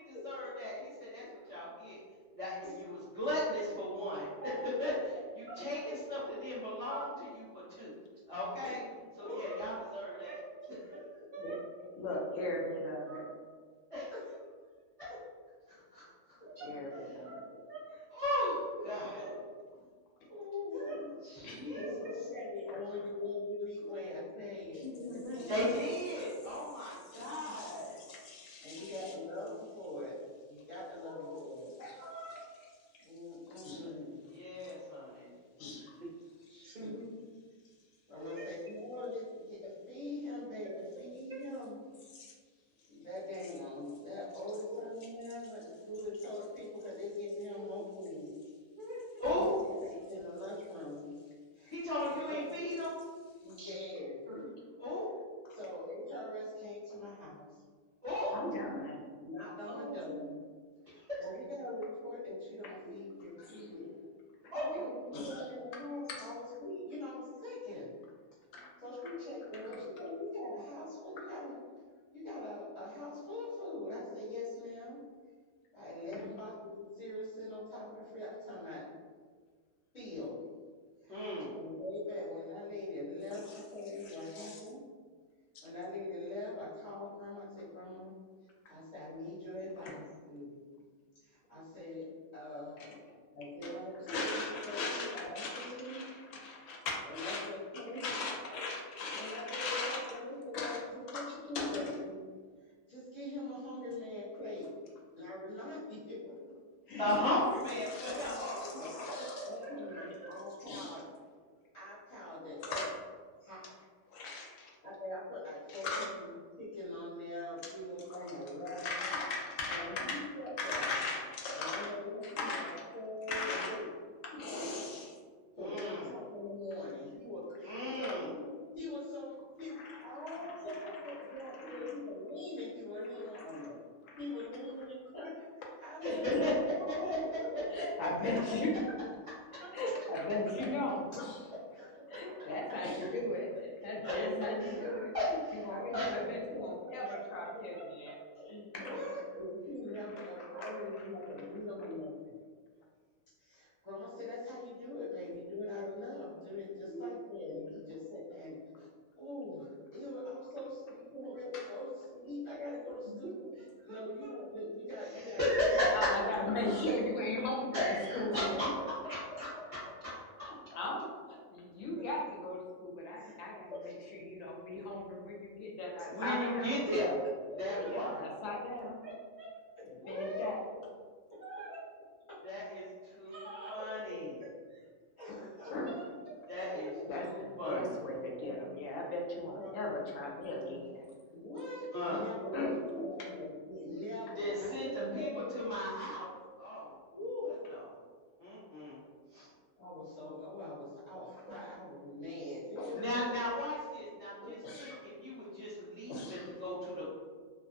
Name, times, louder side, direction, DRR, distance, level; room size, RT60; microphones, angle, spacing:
voice 1, 0.2-2.0 2.4-4.3 4.6-4.9 5.4-7.1 7.8-7.9 8.3-8.8 9.2-10.4 13.9-14.1 15.9-16.0 18.1-19.1 21.2-22.1 25.5-28.0 31.0-31.4 34.3-35.3 49.2-49.5 51.7-53.0 54.8-55.1 58.0-58.3 61.0-61.2 64.5-64.6 81.1-81.5 107.0-109.2 125.6-126.1 127.6-128.3 136.0-136.5 137.7-137.8 144.0-144.1 144.6-144.7 145.1-145.7 145.9-146.1 165.4-166.1 167.7-168.7 169.4-169.5 176.1-177.1 177.6-178.2 180.0-180.5 182.4-183.3 183.7-184.3 186.5-186.9 187.2-187.9 191.9-192.2 194.4-195.3 195.5-196.9 197.7-197.8 198.4-199.0 199.3-199.5 202.9-204.9 205.2-207.1, left 1 dB, 30° right, -11 dB, 0.9 m, -36 dB
voice 2, 9.2-9.6 10.0-10.7 11.3-11.6 12.8-13.2 16.6-17.4 17.6-17.8 19.1-19.3 20.7-21.0 21.6-21.9 24.8-25.4 32.0-32.4 36.0-36.1 36.6-37.1 38.2-38.5 41.3-41.4 44.6-44.8 47.5-47.6 48.2-48.4 48.8-49.2 53.6-53.9 54.3-54.5 58.4-58.9 59.7-60.3 62.8-62.9 64.6-65.0 109.1-110.0 136.8-138.4 139.6-139.7 144.4-145.1 146.1-146.3 147.1-147.9 148.8-149.1 150.5-150.7 156.9-157.1 163.0-164.3 166.5-166.8 167.4-167.5 176.3-176.5 177.6-178.0 179.0-179.5 181.4-181.8 183.3-183.8 185.9-186.1 187.6-187.7 192.4-193.1 195.0-195.2 204.4-204.5, right 1 dB, 50° right, -6 dB, 0.5 m, -44 dB
voice 3, 11.8-13.2 16.6-17.4 21.4-21.6 26.8-29.1 31.8-32.0 33.5-33.9 35.6-36.0 42.1-42.3 58.3-59.0 63.4-63.7 64.4-64.5 65.1-65.4 66.2-66.3 68.5-68.7 69.0-69.1 76.1-76.3 84.0-84.6 85.5-85.6 89.8-90.0 92.8-93.0 93.6-93.7 94.1-97.5 97.9-100.1 100.5-100.8 101.1-101.2 101.5-101.9 106.9-107.4 107.9-109.4 110.7-111.0 112.6-112.9 114.1-114.7 115.7-116.1 118.7-120.2 120.6-121.9 122.2-122.8 123.3-123.8 124.2-125.2 128.0-128.1 129.8-130.0 130.3-132.0 133.3-133.7 134.0-134.2 136.0-136.4 137.7-138.7 139.5-141.4 142.1-143.5 143.8-148.2 148.7-148.9 150.1-150.7 161.5-161.6 165.9-168.6 170.4-176.8 177.8-179.0 179.8-180.6 185.3-185.9 187.1-191.0 192.5-192.8 202.8-203.4 204.6-205.0 206.1-206.6, left 2 dB, 80° left, -1 dB, 1.0 m, -39 dB
voice 4, 20.3-21.0 21.7-26.0 27.1-27.5 28.6-30.1 30.5-31.7 33.0-34.2 36.5-37.0 38.1-41.7 42.9-48.3 49.2-51.1 51.5-52.5 53.4-54.2 55.5-57.6 59.2-60.3 60.9-64.0 64.7-67.9 68.8-71.5 72.1-75.0 75.7-78.8 79.9-80.4 81.0-84.8 85.6-88.1 88.7-90.6 91.2-92.0 92.3-92.7 93.3-93.9 94.2-96.0 97.1-98.0 98.5-98.6 99.1-102.2 102.9-104.7 105.1-106.5 106.9-107.0 108.0-108.2 108.7-109.0 109.4-111.0 111.7-112.9 113.4-113.8 114.8-116.3 116.6-118.9 119.7-120.9 121.5-123.9 125.6-133.8 134.2-135.5 135.8-137.8 144.0-144.5 145.7-147.2 148.4-152.3 153.4-158.9 159.1-163.4 163.8-166.5 168.5-168.9 169.3-169.7 173.2-173.3 173.7-173.9 176.0-176.3 176.7-177.7 181.3-181.4 182.3-182.4 183.2-183.3 184.0-184.9 185.2-185.8 186.5-187.1 188.4-188.6 189.6-190.0 191.3-195.4 197.1-197.5 199.8-203.3, left 2 dB, 65° left, -10 dB, 1.2 m, -43 dB
2.5 x 2.3 x 2.5 m, 1.5 s
omnidirectional pair, 1.4 m